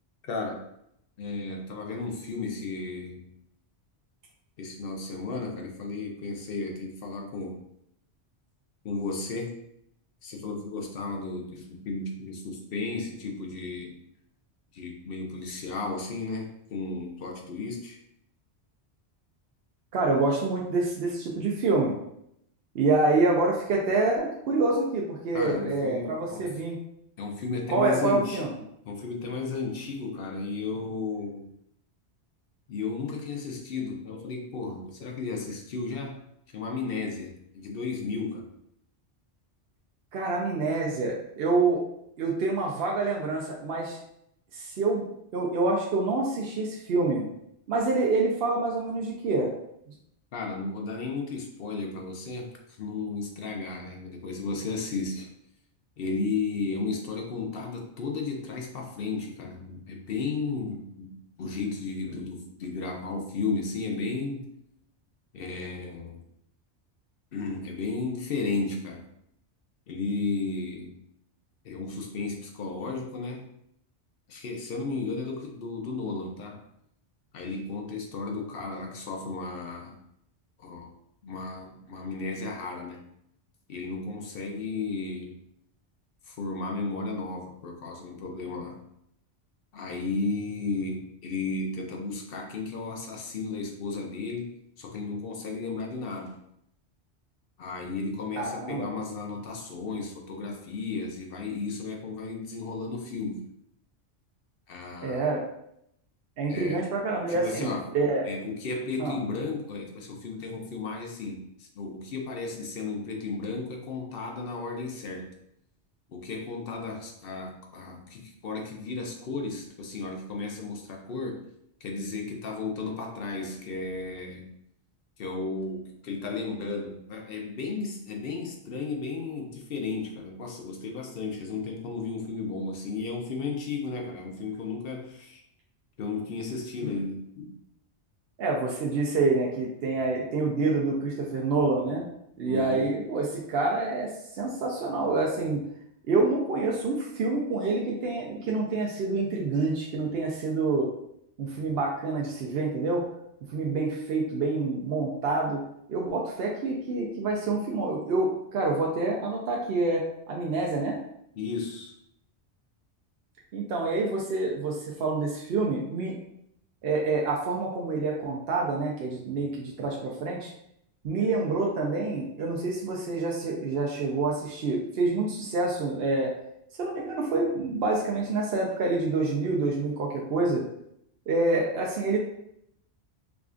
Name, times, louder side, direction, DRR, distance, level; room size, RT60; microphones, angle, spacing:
voice 1, 0.2-0.6 1.2-3.2 4.6-7.6 8.8-9.5 10.2-14.0 14.7-18.0 25.3-26.5 27.2-28.5 28.8-31.5 32.7-36.2 36.5-38.5 50.3-52.5 52.8-55.3 56.0-61.1 61.4-64.5 65.3-66.2 67.3-69.0 69.9-70.9 71.6-73.4 74.3-76.6 77.3-80.0 80.6-80.9 81.2-83.0 83.7-85.3 86.3-88.8 89.7-94.5 94.8-96.3 97.6-103.4 104.7-105.2 106.5-106.8 107.3-107.9 108.2-115.3 116.1-121.4 121.8-124.4 125.2-135.4 136.0-137.5 142.4-142.9 161.3-161.9, left 4 dB, 60° left, 2 dB, 0.8 m, -34 dB
voice 2, 19.9-21.9 22.7-26.8 27.7-28.5 40.1-41.8 42.2-44.0 44.5-45.1 45.3-47.2 47.7-49.5 49.9-50.0 98.4-98.9 105.0-105.4 106.4-108.2 109.0-109.2 138.4-142.1 142.4-145.6 146.1-150.9 151.4-153.0 153.5-155.6 155.9-161.0 163.5-166.1 166.8-170.5 171.0-176.3 176.8-180.6 181.3-182.2, right 3 dB, 65° right, -2 dB, 0.7 m, -27 dB
4.8 x 2.3 x 2.5 m, 0.75 s
omnidirectional pair, 1.2 m